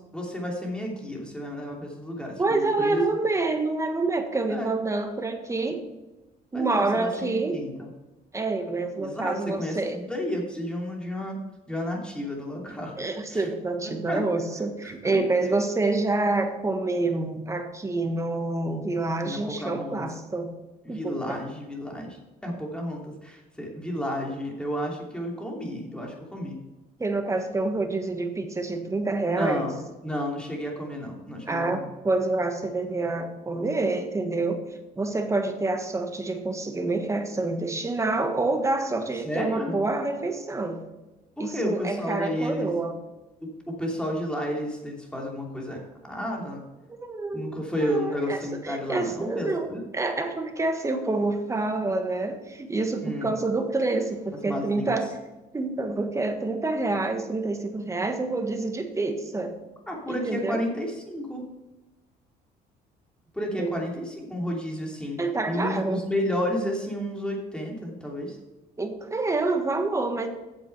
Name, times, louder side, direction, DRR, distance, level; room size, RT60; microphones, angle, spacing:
voice 1, 0.0-3.0 4.5-4.7 6.5-7.9 9.0-11.4 11.7-13.0 13.3-13.5 13.8-14.2 14.8-15.5 19.2-20.1 20.8-26.6 29.3-29.8 30.0-31.9 39.2-39.8 41.4-42.7 43.4-46.6 47.3-49.8 53.0-53.3 54.3-55.0 59.9-61.5 63.3-65.2 65.5-68.4, equal, 5° left, -1 dB, 2.9 m, -32 dB
voice 2, 2.4-5.8 6.5-7.6 8.3-10.0 13.0-20.5 20.9-21.4 27.0-29.7 31.5-34.7 34.9-40.8 41.4-42.9 46.9-55.1 55.5-59.5 60.1-60.6 63.6-63.8 65.2-66.0 68.8-70.3, right 3 dB, 15° right, 5 dB, 1.5 m, -27 dB
8.8 x 7.4 x 5.6 m, 1.1 s
cardioid pair, 110°, 17 cm